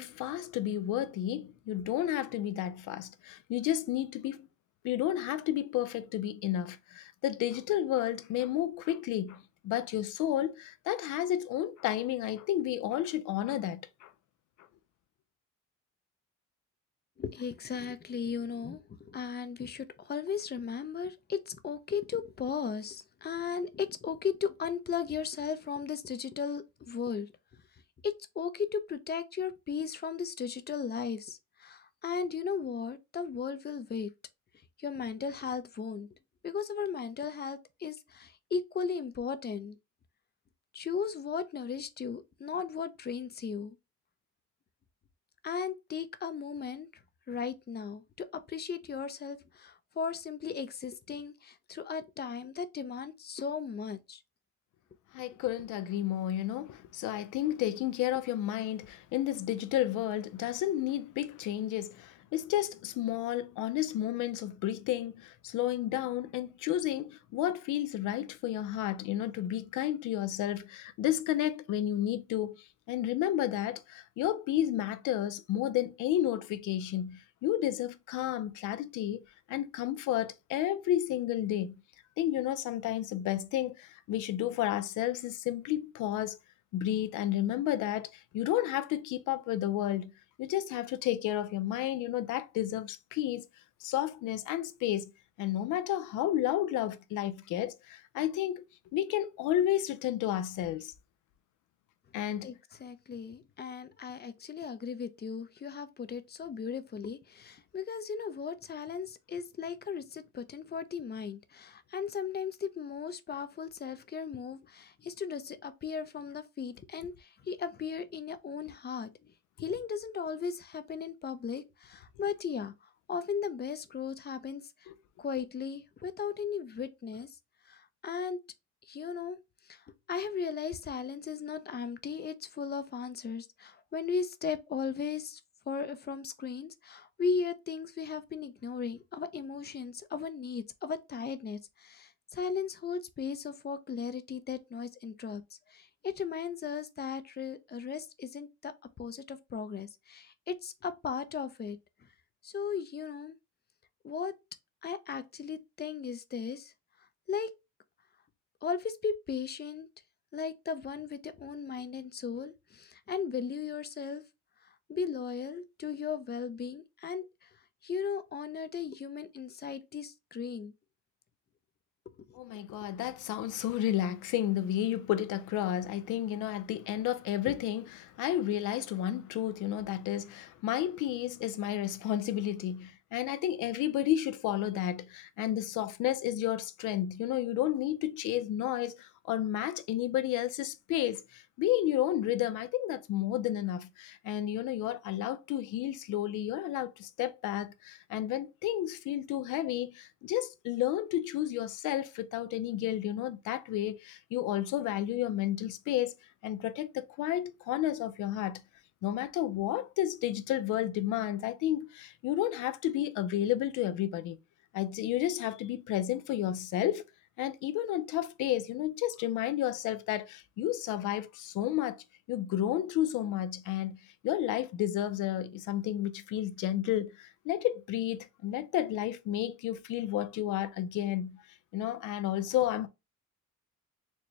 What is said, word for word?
fast to be worthy, you don't have to be that fast. You just need to be, you don't have to be perfect to be enough. The digital world may move quickly, but your soul, that has its own timing. I think we all should honor that. Exactly, you know, and we should always remember it's okay to pause and it's okay to unplug yourself from this digital world. It's okay to protect your peace from these digital lives. And you know what? The world will wait. Your mental health won't. Because our mental health is equally important. Choose what nourished you, not what drains you. And take a moment right now to appreciate yourself for simply existing through a time that demands so much. I couldn't agree more, you know. So I think taking care of your mind in this digital world doesn't need big changes. It's just small, honest moments of breathing, slowing down, and choosing what feels right for your heart, you know, to be kind to yourself, disconnect when you need to, and remember that your peace matters more than any notification. You deserve calm, clarity, and comfort every single day. I think you know sometimes the best thing we should do for ourselves is simply pause, breathe, and remember that you don't have to keep up with the world. You just have to take care of your mind. You know, that deserves peace, softness, and space. And no matter how loud love life gets, I think we can always return to ourselves. And Exactly, and I actually agree with you. You have put it so beautifully because you know what? Silence is like a reset button for the mind, and sometimes the most powerful self care move is to disappear from the feed and reappear in your own heart. Healing doesn't always happen in public, but yeah, often the best growth happens quietly without any witness. And you know, I have realized silence is not empty, it's full of answers. When we step always for, from screens, we hear things we have been ignoring our emotions, our needs, our tiredness. Silence holds space for clarity that noise interrupts. It reminds us that re- rest isn't the opposite of progress, it's a part of it. So, you know, what I actually think is this, like, always be patient, like the one with your own mind and soul, and value yourself. Be loyal to your well being, and you know, honor the human inside the screen. oh my god, that sounds so relaxing the way you put it across. I think, you know, at the end of everything, I realized one truth, you know, that is my peace is my responsibility. And I think everybody should follow that. And the softness is your strength. You know, you don't need to chase noise or match anybody else's pace. Be in your own rhythm. I think that's more than enough. And you know, you're allowed to heal slowly, you're allowed to step back. And when things feel too heavy, just learn to choose yourself without any guilt. You know, that way you also value your mental space and protect the quiet corners of your heart. No matter what this digital world demands, I think you don't have to be available to everybody. I, you just have to be present for yourself. And even on tough days, you know, just remind yourself that you survived so much, you've grown through so much, and your life deserves a, something which feels gentle. Let it breathe and let that life make you feel what you are again, you know. And also I'm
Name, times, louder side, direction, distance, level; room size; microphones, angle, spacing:
voice 1, 0.0-4.5 4.8-14.1 55.1-79.2 79.5-81.7 82.2-86.4 86.7-90.1 90.4-93.5 93.8-95.1 95.4-98.6 98.9-100.9 102.1-102.5 124.9-125.0 172.3-206.1 206.4-208.6 209.0-214.4 214.7-217.0 217.4-231.4 231.7-232.9, left 12 dB, 80° left, 0.5 m, -31 dB
voice 2, 17.2-27.3 28.0-34.1 34.8-36.1 36.4-39.8 40.7-43.8 45.4-46.9 47.3-54.2 102.4-102.5 102.8-119.1 119.6-122.7 123.1-124.6 125.2-127.3 127.7-128.4 128.9-129.4 129.7-129.8 130.1-135.4 135.7-145.4 145.7-148.7 149.0-151.8 152.4-153.4 154.0-154.3 154.8-156.7 157.3-157.5 158.6-159.9 160.3-164.2 164.9-167.5 167.8-170.7 172.3-172.4, left 6 dB, 35° left, 0.5 m, -36 dB
4.3 x 2.2 x 3.0 m
cardioid pair, 90°, 30 cm